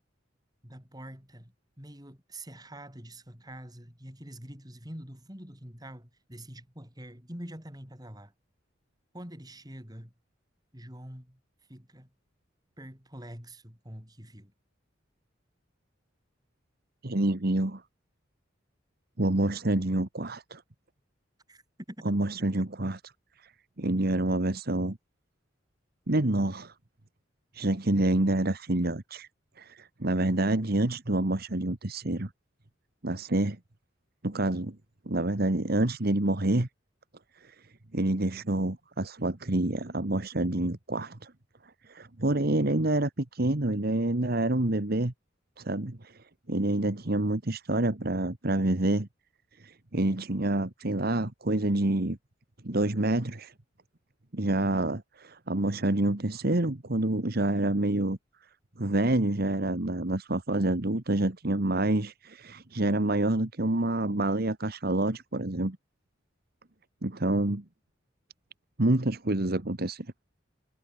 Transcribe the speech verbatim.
da porta meio cerrada de sua casa e aqueles gritos vindo do fundo do quintal, decide correr imediatamente até lá. Quando ele chega, João fica perplexo com o que viu. Ele viu uma mostradinha ao quarto. Uma mostradinha ao quarto. Ele era uma versão menor, já que ele ainda era filhote. Na verdade, antes do Amostradinho terceiro nascer, no caso, na verdade, antes dele morrer, ele deixou a sua cria, Amostradinho quarto. Porém, ele ainda era pequeno, ele ainda era um bebê, sabe? Ele ainda tinha muita história para para viver. Ele tinha, sei lá, coisa de dois metros. Já Amostradinho terceiro, quando já era meio velho, já era na, na sua fase adulta, já tinha mais, já era maior do que uma baleia cachalote, por exemplo. Então, muitas coisas aconteceram.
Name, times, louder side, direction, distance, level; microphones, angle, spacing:
voice 1, 0.6-8.3 9.1-10.1 10.7-11.4 11.7-12.1 12.8-14.5 21.5-21.6 21.9-22.0, right 1 dB, 20° right, 7.5 m, -45 dB
voice 2, 17.0-17.8 19.2-20.6 22.0-23.0 23.4-23.5 23.8-25.0 26.1-26.7 27.5-29.3 29.6-32.3 33.0-33.6 34.2-34.8 35.1-36.7 37.4-37.5 37.9-41.3 41.8-45.1 45.6-46.2 46.5-49.1 49.6-52.2 52.6-53.5 54.3-58.2 58.8-65.8 67.0-67.6 68.8-70.1, right 1 dB, 55° right, 1.6 m, -27 dB
head